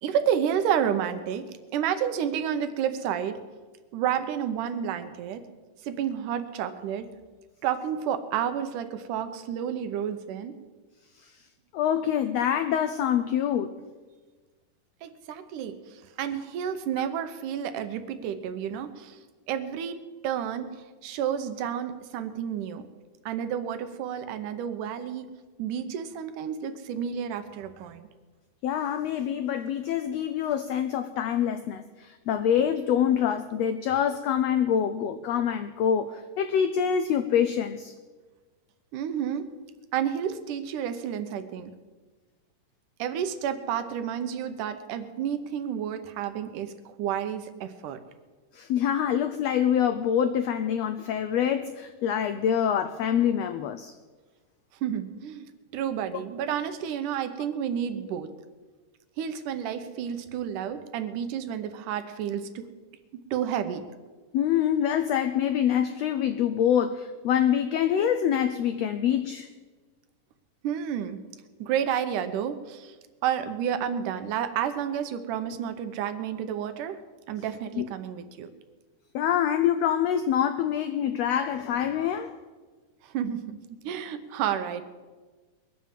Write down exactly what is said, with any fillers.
Even the hills are romantic. Imagine sitting on the cliffside, wrapped in one blanket, sipping hot chocolate, talking for hours like a fog slowly rolls in. Okay, that does sound cute. Exactly. And hills never feel uh, repetitive, you know. Every turn shows down something new. Another waterfall, another valley. Beaches sometimes look similar after a point. Yeah, maybe, but beaches give you a sense of timelessness. The waves don't rush, they just come and go, go, come and go. It teaches you patience. Mm-hmm. And hills teach you resilience, I think. Every step path reminds you that anything worth having is quite effort. Yeah, looks like we are both defending on favorites like they are family members. True, buddy. But honestly, you know, I think we need both. Hills when life feels too loud, and beaches when the heart feels too too heavy. Hmm, well said. Maybe next trip we do both. One weekend hills, next weekend beach. Hmm, great idea though. Or we are, I'm done. La- As long as you promise not to drag me into the water, I'm definitely coming with you. Yeah, and you promise not to make me drag at five a m? All right.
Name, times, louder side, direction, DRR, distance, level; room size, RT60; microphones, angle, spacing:
voice 1, 0.0-3.4 3.9-5.4 5.8-7.1 7.6-10.6 15.0-19.2 19.5-20.8 21.0-22.8 23.3-28.1 38.9-39.5 39.9-41.7 43.0-48.0 54.8-58.3 59.2-62.6 63.1-63.8 70.6-71.2 71.6-73.0 73.2-77.0 77.3-78.5 83.0-83.6 83.8-84.8, right 9 dB, 80° right, 9 dB, 2.5 m, -30 dB
voice 2, 11.7-13.7 28.6-37.9 48.5-53.9 64.3-69.5 77.8-77.9 79.1-82.3, left 9 dB, 85° left, 8 dB, 1.4 m, -25 dB
22.0 x 7.4 x 7.5 m, 1.3 s
omnidirectional pair, 3.7 m